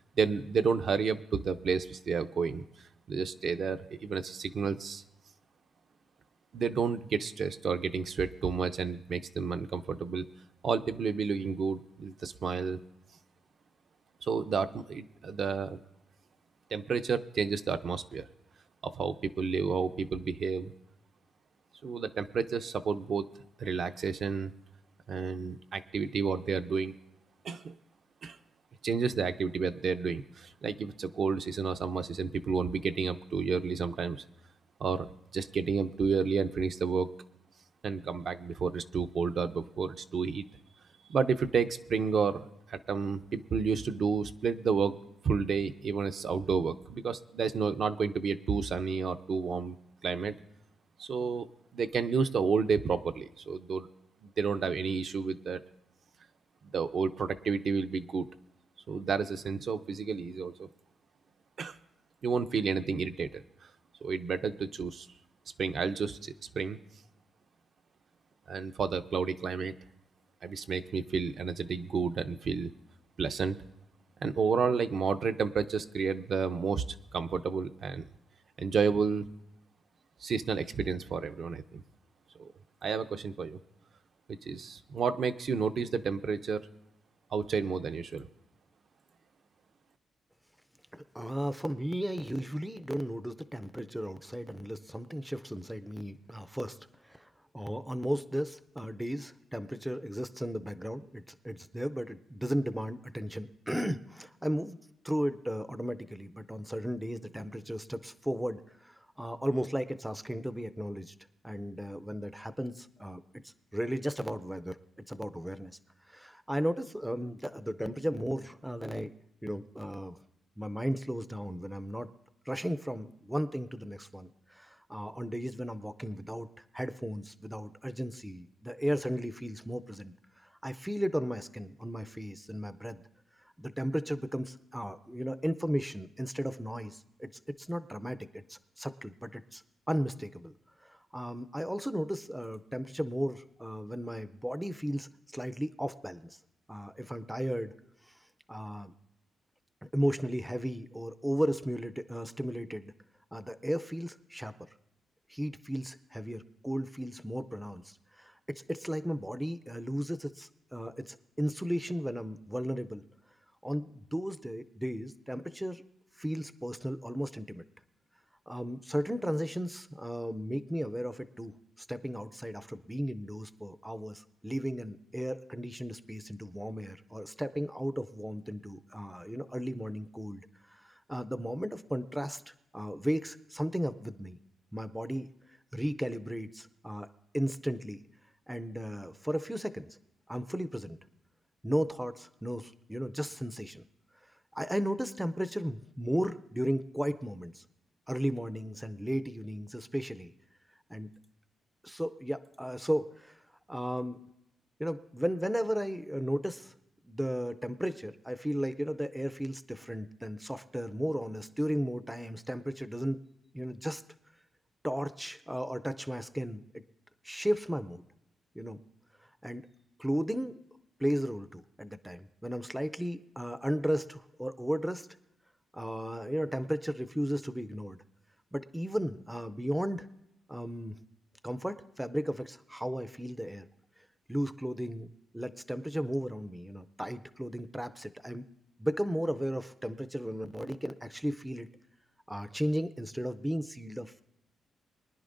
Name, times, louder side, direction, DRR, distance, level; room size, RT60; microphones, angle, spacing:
voice 1, 0.2-2.6 3.1-5.0 6.5-10.3 10.6-12.8 14.2-15.8 16.7-18.3 18.8-20.7 21.8-23.2 23.6-24.5 25.1-26.9 27.4-27.8 28.2-28.4 28.8-34.2 34.8-37.1 37.8-40.4 41.1-49.8 50.0-50.3 51.0-51.5 51.7-53.9 54.2-55.6 56.7-58.3 58.9-60.7 61.6-61.8 62.2-63.4 64.0-65.1 65.6-66.8 68.5-69.7 70.4-72.7 73.2-73.6 74.2-76.8 77.1-78.0 78.6-79.3 80.2-81.8 82.4-82.5 82.8-83.6 84.3-86.7 87.3-88.3, right 5 dB, 55° right, 10 dB, 0.6 m, -31 dB
voice 2, 90.9-96.8 97.0-104.8 105.0-111.1 111.4-114.8 115.1-115.8 116.1-119.1 119.4-120.2 120.6-122.1 122.5-126.5 126.7-133.0 133.6-137.3 137.6-139.6 139.9-140.5 140.8-146.4 146.7-147.7 148.1-148.2 148.5-148.9 149.9-152.9 153.3-154.5 155.3-163.0 163.6-165.8 166.2-167.6 168.5-184.4 184.7-185.3 185.7-187.1 187.3-188.0 188.5-190.0 190.3-191.0 191.6-193.8 194.5-197.6 198.1-200.3 200.9-201.1 201.8-203.4 203.7-204.2 204.8-206.7 207.0-213.2 213.5-214.0 214.8-216.8 217.2-218.0 218.5-218.8 219.4-219.7 220.0-220.6 221.0-225.1 225.7-228.0 228.5-230.1 230.5-231.0 231.4-233.7 234.3-238.4 238.8-241.7 242.3-244.2, equal, 5° right, 12 dB, 0.4 m, -35 dB
23.0 x 10.5 x 2.6 m, 0.84 s
cardioid pair, 130°, 0 cm